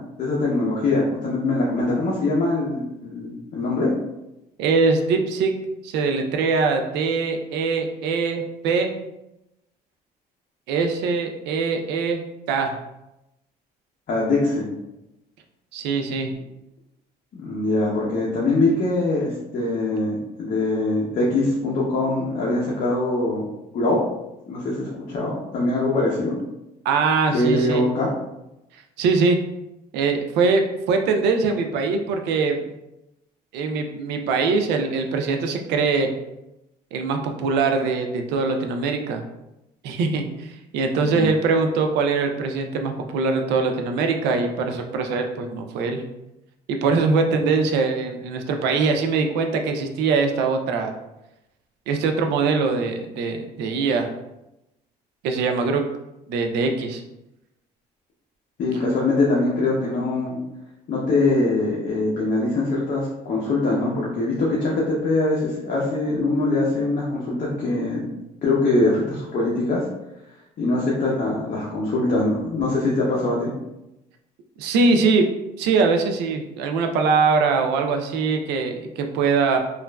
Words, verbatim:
de esa tecnología. Usted me, la comenta. ¿Cómo se llama el, el nombre? Es DeepSeek, se deletrea D E E P S E E K. Ah, DeepSeek. Sí, sí. Ya, porque también vi que este, de X punto com había sacado Grow, no sé si has escuchado, también algo parecido. Ah, sí, sí. Sí, sí. Eh, fue, fue tendencia en mi país porque en mi, mi país el, el presidente se cree el más popular de, de toda Latinoamérica. Y entonces él preguntó cuál era el presidente más popular de toda Latinoamérica y para sorpresa de él, pues no fue él. Y por eso fue tendencia en, en nuestro país. Y así me di cuenta que existía esta otra, este otro modelo de, de, de I A que se llama Grok de, de X. Y casualmente también creo que no, no te eh, penalizan ciertas consultas, ¿no? Porque he visto que ChatGPT a veces hace, uno le hace unas consultas que creo que afectan sus políticas y no acepta la- las consultas, ¿no? No sé si te ha pasado a ti. Sí, sí, sí, a veces sí, alguna palabra o algo así que, que pueda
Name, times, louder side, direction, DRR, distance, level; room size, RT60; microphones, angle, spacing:
voice 1, 0.0-3.9 14.1-14.7 17.3-23.4 23.7-24.0 24.5-26.4 27.3-28.1 41.1-41.3 58.6-60.4 60.9-68.1 68.4-69.8 70.6-73.5, left 2 dB, 50° left, -5 dB, 0.6 m, -23 dB
voice 2, 4.6-5.5 5.8-8.9 10.7-12.2 12.5-12.8 15.7-16.3 26.8-27.8 29.0-29.4 29.9-32.6 33.5-36.1 36.9-39.2 39.8-46.0 46.7-50.9 51.9-54.1 55.2-55.8 56.3-57.0 74.6-75.2 75.6-79.6, right 4 dB, 85° right, 5 dB, 0.4 m, -22 dB
2.9 x 2.4 x 2.2 m, 0.92 s
cardioid pair, 110°, 17 cm